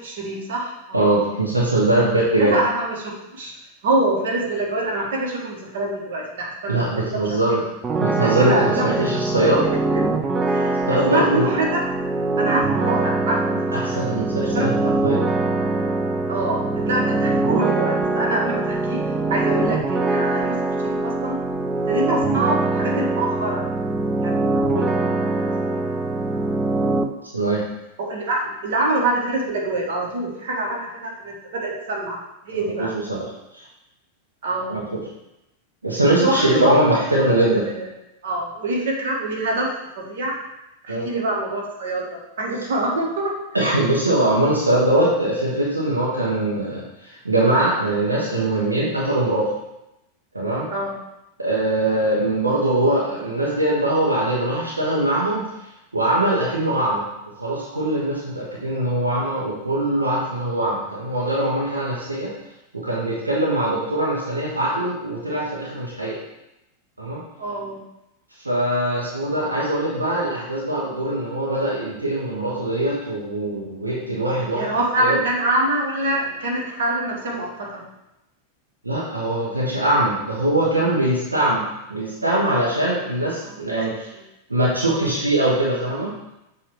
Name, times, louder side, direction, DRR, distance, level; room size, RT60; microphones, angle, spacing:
voice 1, 0.0-1.2 2.4-3.5 3.8-7.6 8.1-10.0 10.5-11.8 12.4-14.0 14.4-14.7 16.3-21.4 21.9-23.9 24.2-25.2 25.6-25.8 28.0-32.2 32.4-32.9 34.4-34.8 36.2-36.8 37.2-37.9 38.2-40.4 40.8-42.0 42.4-43.3 50.7-50.9 67.4-67.8 74.5-77.8 83.4-84.0 84.9-85.1, right 2 dB, 55° right, -2 dB, 1.6 m, -25 dB
voice 2, 0.9-2.6 6.7-7.6 8.0-9.6 10.9-11.5 13.7-14.7 15.0-15.2 27.3-27.6 32.5-33.3 33.5-33.6 34.7-34.8 35.8-37.6 40.9-41.1 43.5-46.8 47.2-49.6 50.3-50.7 51.4-55.5 55.9-57.0 57.3-62.3 62.7-66.2 67.0-67.2 68.4-75.2 78.8-81.6 81.9-84.1 84.5-86.1, right 1 dB, 80° right, -5 dB, 1.1 m, -22 dB
sound 1, 7.8-27.0, right 2 dB, 20° right, 0.5 m, -23 dB
7.3 x 2.9 x 4.6 m, 0.89 s
figure-of-eight pair, 90°, 0 cm